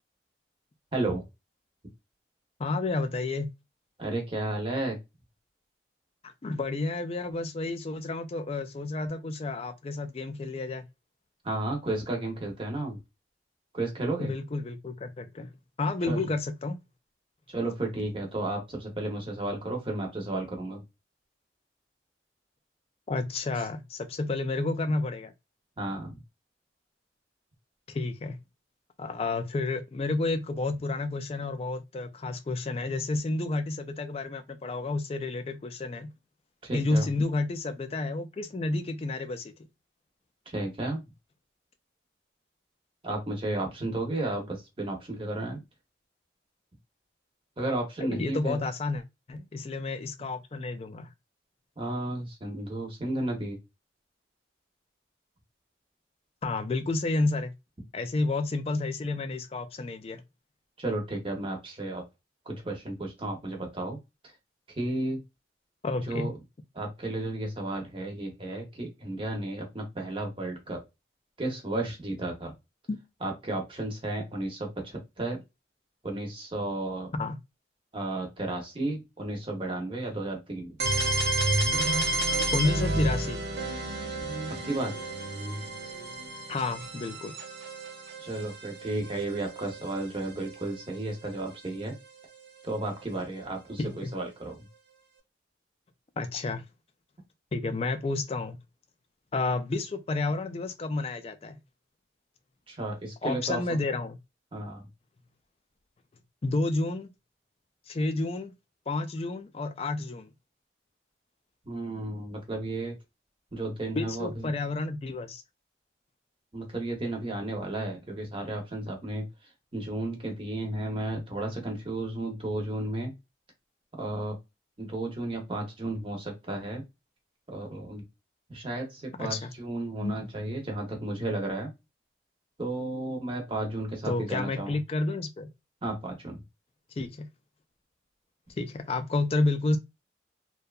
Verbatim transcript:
Hello. हाँ भैया बताइए। अरे क्या हाल है? बढ़िया है भैया, बस वही सोच रहा हूँ तो अ, सोच रहा था कुछ आपके साथ गेम खेल लिया जाए। हाँ हाँ, क्विज का गेम खेलते हैं ना। क्विज खेलोगे? बिल्कुल बिल्कुल कर सकते हैं। हाँ बिल्कुल चल। कर सकता हूँ। चलो फिर ठीक है, तो आप सबसे पहले मुझसे सवाल करो, फिर मैं आपसे सवाल करूंगा। अच्छा, सबसे पहले मेरे को करना पड़ेगा। हाँ। ठीक है। अ, फिर मेरे को एक बहुत पुराना क्वेश्चन है और बहुत खास क्वेश्चन है, जैसे सिंधु घाटी सभ्यता के बारे में आपने पढ़ा होगा, उससे रिलेटेड क्वेश्चन है कि ठीक जो है। सिंधु घाटी सभ्यता है वो किस नदी के किनारे बसी थी। ठीक है। आप मुझे ऑप्शन दोगे या बस बिना ऑप्शन के करना है? अगर ऑप्शन ये नहीं तो दे। बहुत आसान है, इसलिए मैं इसका ऑप्शन नहीं दूंगा। आ, सिंधु सिंध नदी। हाँ बिल्कुल सही आंसर है। ऐसे ही बहुत सिंपल था, इसीलिए मैंने इसका ऑप्शन नहीं दिया। चलो ठीक है, मैं आपसे अब कुछ क्वेश्चन पूछता हूँ, आप मुझे बताओ कि जो ओके। आपके लिए जो ये सवाल है ये है कि इंडिया ने अपना पहला वर्ल्ड कप किस वर्ष जीता था। आपके ऑप्शंस हैं उन्नीस सौ पचहत्तर, उन्नीस सौ हाँ तिरासी, उन्नीस सौ बिरानवे या दो हजार तीन। उन्नीस सौ तिरासी। पक्की बात? हाँ बिल्कुल। चलो फिर ठीक है, ये भी आपका सवाल जो है बिल्कुल सही है, इसका जवाब सही है। तो अब आपकी बारी है, आप मुझसे ठीक कोई है। सवाल करो। अच्छा, ठीक है मैं पूछता हूँ। अ, विश्व पर्यावरण दिवस कब मनाया जाता है? अच्छा, इसके लिए तो ऑप्शन मैं आप। दे रहा हूँ। हाँ। दो जून, छह जून, पांच जून और आठ जून। हम्म मतलब ये जो दिन है वो विश्व अभी। पर्यावरण दिवस। मतलब ये दिन अभी आने वाला है, क्योंकि सारे ऑप्शंस आपने जून के दिए हैं। मैं थोड़ा सा कंफ्यूज हूँ दो जून में। अ, दो जून या पाँच जून हो सकता है। अ, शायद से पाँच अच्छा, जून होना चाहिए जहाँ तक मुझे लग रहा है। तो मैं पाँच जून के साथ तो ही क्या जाना मैं चाहूँ। क्लिक कर दूं इस पे? हाँ, पाँच जून। ठीक है। ठीक है, आपका उत्तर बिल्कुल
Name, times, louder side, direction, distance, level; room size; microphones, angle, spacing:
voice 1, 0.9-1.2 4.0-5.0 11.4-13.0 13.7-14.3 16.1-16.2 17.5-20.8 25.8-26.2 36.6-37.1 40.5-41.0 43.0-45.6 47.6-48.6 51.8-53.6 60.8-62.0 62.5-64.0 64.8-65.2 66.1-66.4 66.8-70.8 71.4-72.5 73.2-75.4 76.0-77.1 77.9-80.8 84.6-84.9 88.2-92.0 92.6-94.6 102.7-103.8 104.5-104.8 111.7-113.0 113.5-114.5 116.5-119.3 119.7-123.1 124.0-124.3 124.8-126.8 127.5-128.0 128.5-131.7 132.6-134.8 135.8-136.4, right 2 dB, 30° right, 0.7 m, -33 dB
voice 2, 2.6-3.5 6.2-10.8 14.2-15.5 15.8-16.8 23.1-25.3 27.9-28.4 29.0-36.1 36.7-39.5 48.0-51.1 56.4-57.5 57.9-60.2 65.8-66.3 72.9-73.0 77.1-77.4 82.5-83.4 86.5-87.3 93.8-94.1 96.2-96.6 97.5-98.6 99.3-101.6 103.2-104.2 106.4-107.1 107.9-108.5 108.9-110.3 114.0-115.4 129.2-129.5 130.0-130.2 134.1-135.5 137.0-137.3 138.6-139.8, left 2 dB, 30° left, 0.3 m, -30 dB
sound 1, 80.8-90.5, right 2 dB, 65° right, 0.7 m, -31 dB
2.7 x 2.2 x 2.3 m
head